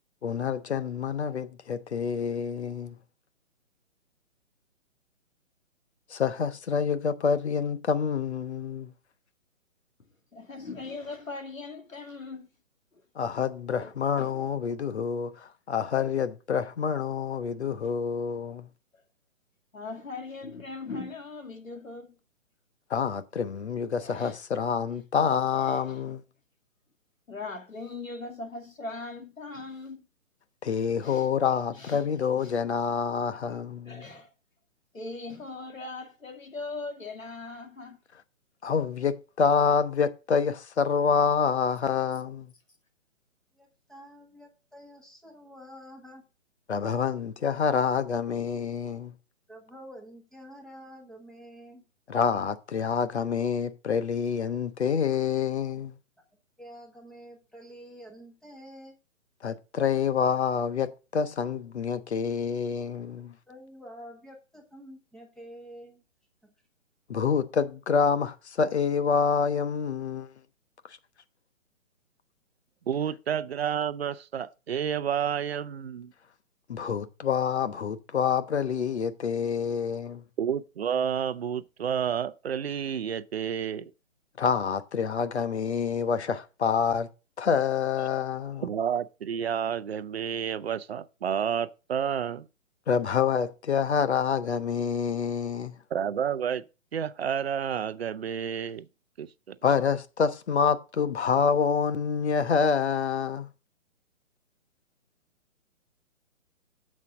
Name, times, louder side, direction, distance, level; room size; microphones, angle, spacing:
voice 1, 0.2-3.0 6.1-8.9 13.1-18.7 22.9-26.2 30.6-34.0 38.6-42.5 46.7-49.1 52.1-56.0 59.4-63.3 67.1-70.3 76.7-80.2 84.4-87.1 87.4-88.7 92.9-95.7 99.6-103.5, left 6 dB, 55° left, 1.1 m, -27 dB
voice 2, 10.3-12.5 12.9-13.0 13.8-14.5 17.8-17.9 19.7-22.2 24.0-24.4 25.5-26.0 27.3-30.1 31.0-31.3 31.7-32.1 32.4-32.6 33.5-34.3 34.9-38.0, left 3 dB, 75° left, 2.3 m, -40 dB
voice 3, 43.5-46.2 49.5-51.8 56.6-58.9 63.5-66.0 66.4-66.5, equal, ahead, 1.5 m, -48 dB
voice 4, 72.9-76.1 80.4-83.9 88.6-92.5 95.9-96.6 96.9-98.9 99.2-99.6, right 8 dB, 50° right, 0.7 m, -30 dB
9.5 x 7.5 x 3.7 m
figure-of-eight pair, 135°, 40 cm